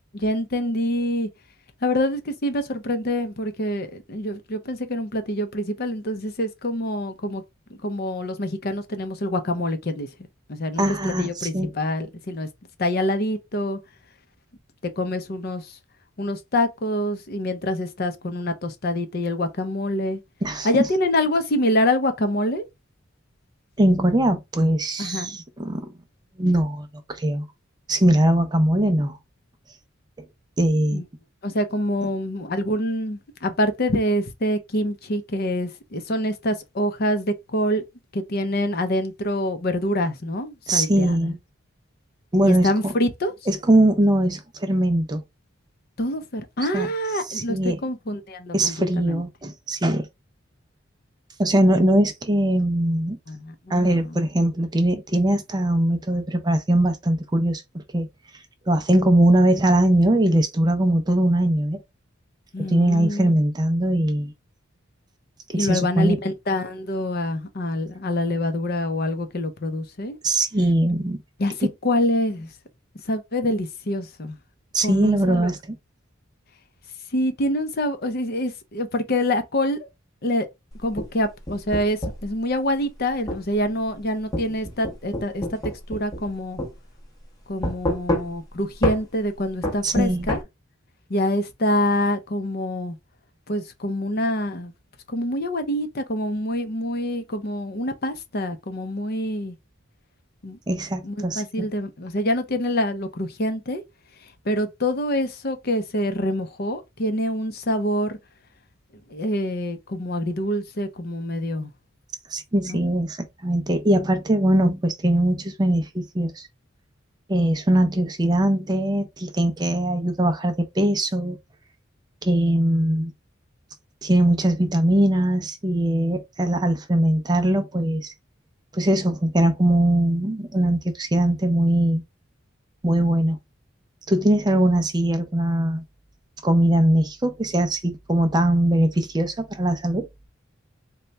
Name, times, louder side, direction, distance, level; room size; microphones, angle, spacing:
voice 1, 0.1-1.3 1.8-7.4 7.7-10.1 10.5-12.5 12.8-13.8 15.0-15.8 16.2-20.2 20.6-22.7 25.0-25.4 30.9-31.0 31.4-37.8 38.1-41.4 42.4-43.3 46.0-49.2 53.3-54.2 62.5-63.3 65.5-70.2 71.4-72.5 73.0-74.4 74.8-75.5 77.1-79.9 80.2-80.5 80.8-85.6 85.9-86.6 87.5-90.4 91.1-93.0 93.5-94.7 95.1-99.6 100.4-100.6 101.0-103.8 104.2-108.2 109.1-111.7 112.6-112.8, left 1 dB, 50° left, 0.6 m, -26 dB
voice 2, 10.8-11.7 20.4-20.7 23.8-25.9 26.4-27.5 27.9-29.1 30.6-31.0 40.7-41.4 42.3-42.9 43.5-45.2 46.7-46.9 47.3-47.8 48.5-50.1 51.4-53.2 53.7-57.6 57.9-58.1 58.7-61.8 62.7-64.3 65.5-66.2 70.2-71.2 74.7-75.6 89.8-90.3 100.7-101.7 112.3-116.5 117.3-121.4 122.2-123.1 124.0-128.1 128.7-132.0 132.8-133.4 134.1-135.8 136.4-140.1, right 1 dB, 20° right, 0.4 m, -21 dB
sound 1, 80.7-82.3 83.3-83.5 84.3-86.3 86.6-86.7 87.6-88.5 88.8-89.0 89.6-90.4, left 1 dB, 20° left, 0.8 m, -27 dB
4.0 x 2.3 x 3.2 m
head